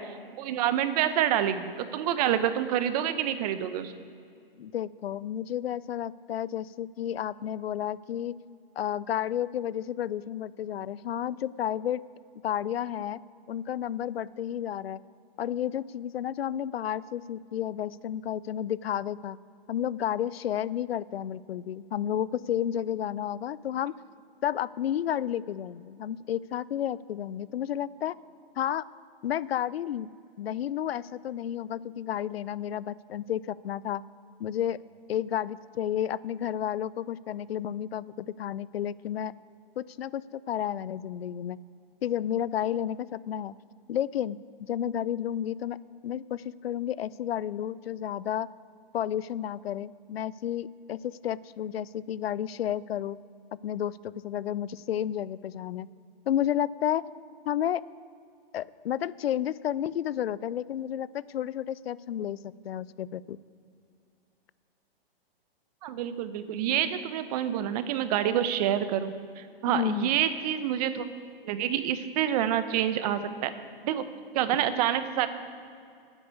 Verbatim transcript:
वो इन्वायरमेंट पे असर डालेगी। तो तुमको क्या लगता है, तुम खरीदोगे कि नहीं खरीदोगे उसको? देखो, मुझे तो ऐसा लगता है जैसे कि आपने बोला कि अ, गाड़ियों की वजह से प्रदूषण बढ़ते जा रहे हैं। हाँ, जो प्राइवेट गाड़ियां हैं उनका नंबर बढ़ते ही जा रहा है। और ये जो चीज है ना, जो हमने बाहर से सीखी है वेस्टर्न कल्चर में दिखावे का, हम लोग गाड़ियां शेयर नहीं करते हैं बिल्कुल भी। हम लोगों को सेम जगह जाना होगा तो हम सब अपनी ही गाड़ी लेके जाएंगे, हम एक साथ ही बैठ के जाएंगे। तो मुझे लगता है हाँ, मैं गाड़ी नहीं लूं ऐसा तो नहीं होगा, क्योंकि गाड़ी लेना मेरा बचपन से एक सपना था। मुझे एक गाड़ी तो चाहिए अपने घर वालों को खुश करने के लिए, मम्मी पापा को दिखाने के लिए कि मैं कुछ ना कुछ तो करा है मैंने जिंदगी में। ठीक है, मेरा गाड़ी लेने का सपना है। लेकिन जब मैं गाड़ी लूंगी तो मैं मैं कोशिश करूंगी ऐसी गाड़ी लूँ जो ज्यादा पॉल्यूशन ना करे। मैं ऐसी ऐसे स्टेप्स लूँ जैसे कि गाड़ी शेयर करूँ अपने दोस्तों के साथ अगर मुझे सेम जगह पे जाना है। तो मुझे लगता है हमें अ, मतलब चेंजेस करने की तो जरूरत है, लेकिन मुझे लगता है छोटे छोटे स्टेप्स हम ले सकते हैं उसके प्रति। हाँ बिल्कुल बिल्कुल, ये जो तुमने पॉइंट बोला ना कि मैं गाड़ी को शेयर करूँ, हाँ हम्म। ये चीज मुझे थोड़ी लगी कि इससे जो है ना चेंज आ सकता है। देखो क्या होता है ना, अचानक से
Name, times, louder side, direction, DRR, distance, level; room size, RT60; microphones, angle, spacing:
voice 1, 0.0-3.9 65.8-71.0 71.4-73.5 73.8-74.0 74.3-75.3, right 10 dB, 40° right, 11 dB, 0.8 m, -27 dB
voice 2, 4.6-8.3 8.8-12.0 12.4-13.2 13.5-15.0 15.4-19.4 19.7-23.9 24.4-28.2 28.6-28.8 29.2-30.1 30.4-34.0 34.4-34.8 35.1-39.3 39.8-41.6 42.0-43.5 43.9-45.8 46.0-48.5 48.9-53.2 53.6-55.9 56.3-57.0 57.5-57.8 58.5-62.4 62.6-63.4 69.7-70.3, left 10 dB, 85° left, 20 dB, 0.5 m, -31 dB
10.0 x 7.9 x 8.3 m, 2.4 s
hypercardioid pair, 135°, 30 cm